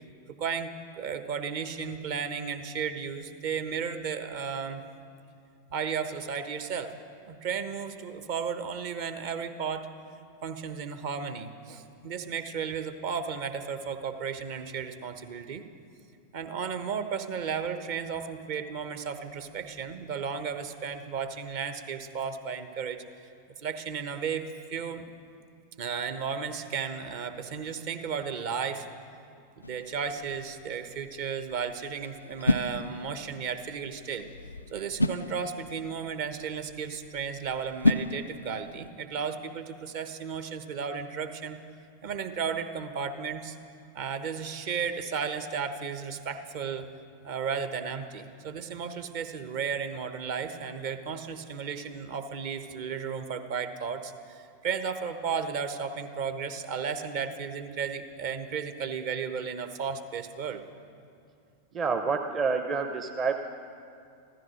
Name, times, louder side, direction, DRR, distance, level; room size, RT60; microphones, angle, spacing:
voice 1, 0.4-4.8 5.7-6.9 7.2-9.9 10.4-15.6 16.3-23.0 23.6-25.0 25.8-28.9 29.6-34.3 34.7-41.6 42.0-43.6 43.9-46.9 47.2-60.6, right 6 dB, 45° right, 9 dB, 1.1 m, -34 dB
sound 1, 29.6-38.9, left 1 dB, 80° left, 0.3 m, -33 dB
voice 2, 61.7-63.5, right 4 dB, 25° right, 6 dB, 0.8 m, -28 dB
15.0 x 14.0 x 6.3 m, 2.4 s
figure-of-eight pair, 90°, 0 cm